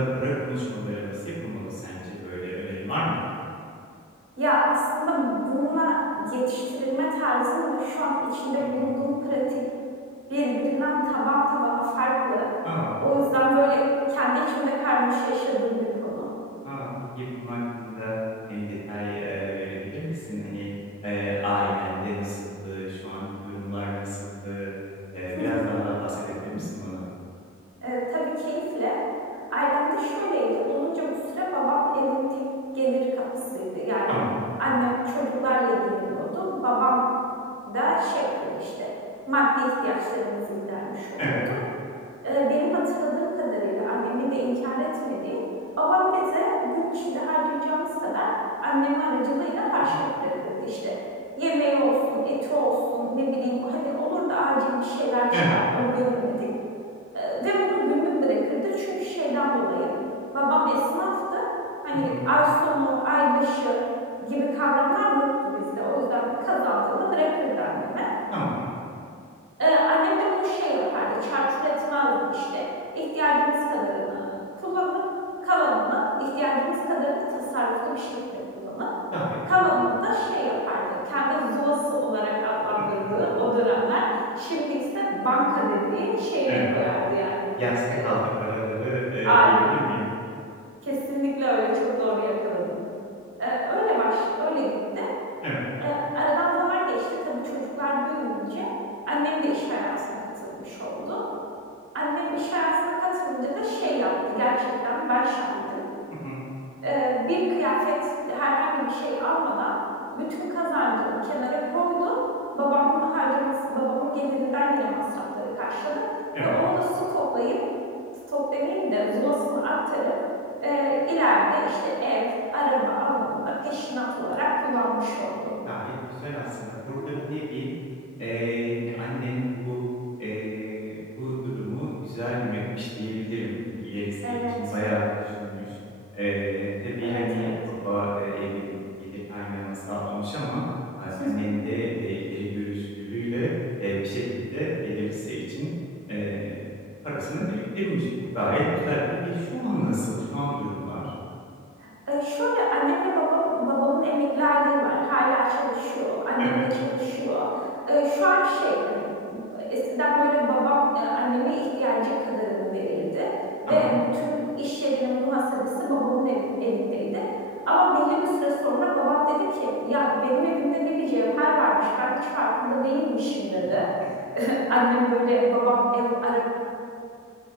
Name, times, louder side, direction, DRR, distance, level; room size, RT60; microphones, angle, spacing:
voice 1, 0.0-3.2 8.7-8.9 12.6-13.0 16.6-16.9 17.1-18.2 18.5-20.7 21.0-24.7 25.1-27.1 34.1-34.4 41.2-41.4 49.9-50.0 55.3-55.6 62.1-62.2 68.3-68.7 79.1-79.4 86.5-86.7 87.6-90.1 95.4-95.7 106.2-106.4 116.3-116.5 125.6-127.7 128.2-129.8 130.2-135.8 136.1-140.6 141.0-143.5 143.8-145.7 146.1-146.6 147.0-148.1 148.3-151.1 156.4-156.6 163.7-164.0, equal, 30° left, -8 dB, 0.9 m, -29 dB
voice 2, 4.4-9.4 10.3-12.5 13.0-13.8 14.1-16.3 25.3-25.4 27.8-28.9 29.5-31.1 31.4-32.4 32.7-33.2 33.5-34.2 34.6-37.0 37.6-38.9 39.3-41.6 42.2-45.4 45.8-48.3 48.6-50.9 51.4-56.5 57.1-59.9 60.3-61.4 61.8-63.8 64.2-68.1 69.6-72.6 72.9-75.0 75.4-78.9 79.5-84.0 84.4-87.5 87.9-88.2 89.2-89.7 90.8-92.8 93.4-95.1 95.8-98.7 99.1-100.1 100.4-101.2 101.9-105.8 106.8-108.0 108.2-109.7 110.1-112.2 112.5-115.0 115.3-116.0 116.4-117.6 118.3-120.1 120.6-125.5 127.0-127.3 134.2-134.5 137.0-137.5 141.2-141.3 152.1-163.3 163.6-167.2 167.7-173.8 174.3-176.4, equal, 80° right, -4 dB, 0.9 m, -24 dB
3.2 x 2.3 x 4.3 m, 2.3 s
head